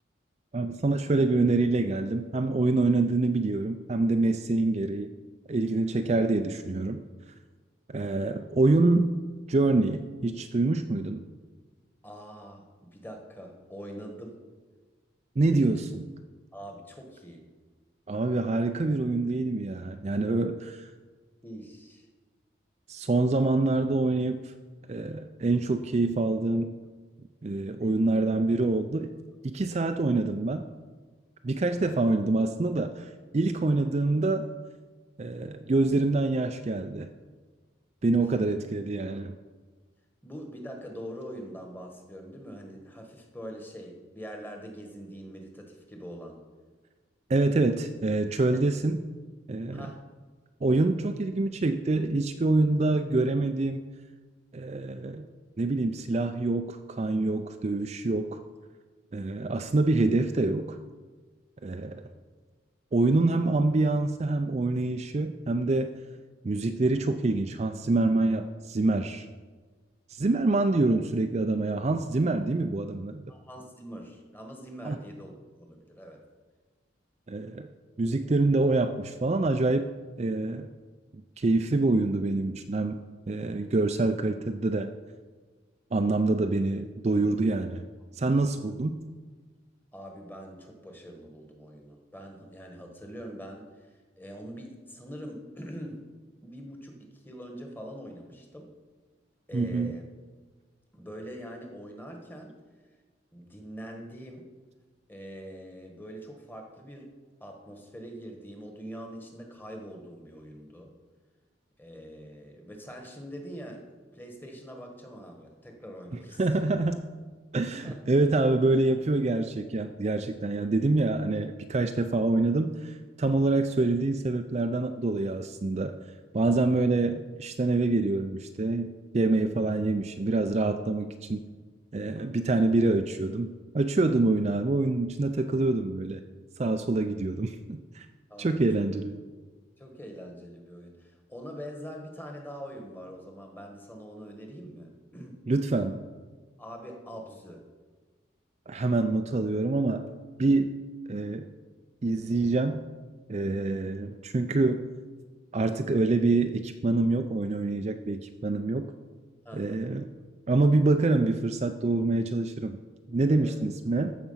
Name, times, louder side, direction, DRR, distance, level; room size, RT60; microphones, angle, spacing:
voice 1, 0.5-5.1 5.5-7.0 7.9-9.1 9.5-11.2 15.4-16.1 18.1-20.9 22.9-24.5 24.9-26.7 27.4-29.1 29.4-30.6 31.4-34.5 35.2-37.1 38.0-39.3 47.3-49.0 49.5-50.0 50.6-53.8 54.5-55.3 55.6-58.4 59.1-60.8 61.6-62.0 62.9-65.9 66.4-69.3 70.1-73.3 74.8-75.0 77.3-77.7 78.0-79.9 80.2-80.7 81.4-84.9 85.9-87.8 88.1-89.0 99.5-100.0 116.1-117.0 117.5-125.9 126.3-131.4 131.9-136.2 136.6-138.1 138.4-139.2 145.5-146.0 148.7-150.1 150.4-150.8 151.1-151.5 152.0-152.8 153.3-154.8 155.5-158.9 159.5-160.1 160.5-162.8 163.1-164.1, right 2 dB, 35° right, 7 dB, 0.4 m, -26 dB
voice 2, 12.0-14.4 16.5-17.5 20.3-20.5 21.4-22.1 27.8-27.9 31.7-32.0 38.3-38.5 40.2-46.4 48.5-48.6 49.7-50.0 73.3-76.2 89.9-93.9 94.2-96.0 96.4-98.7 99.5-100.1 100.9-102.6 103.3-104.5 105.1-107.1 107.4-110.9 111.8-116.9 117.8-118.0 138.3-138.9 139.8-145.4 146.6-147.6 159.4-159.8 163.4-163.7, equal, 10° left, 2 dB, 1.3 m, -43 dB
14.5 x 5.9 x 5.6 m, 1.4 s
head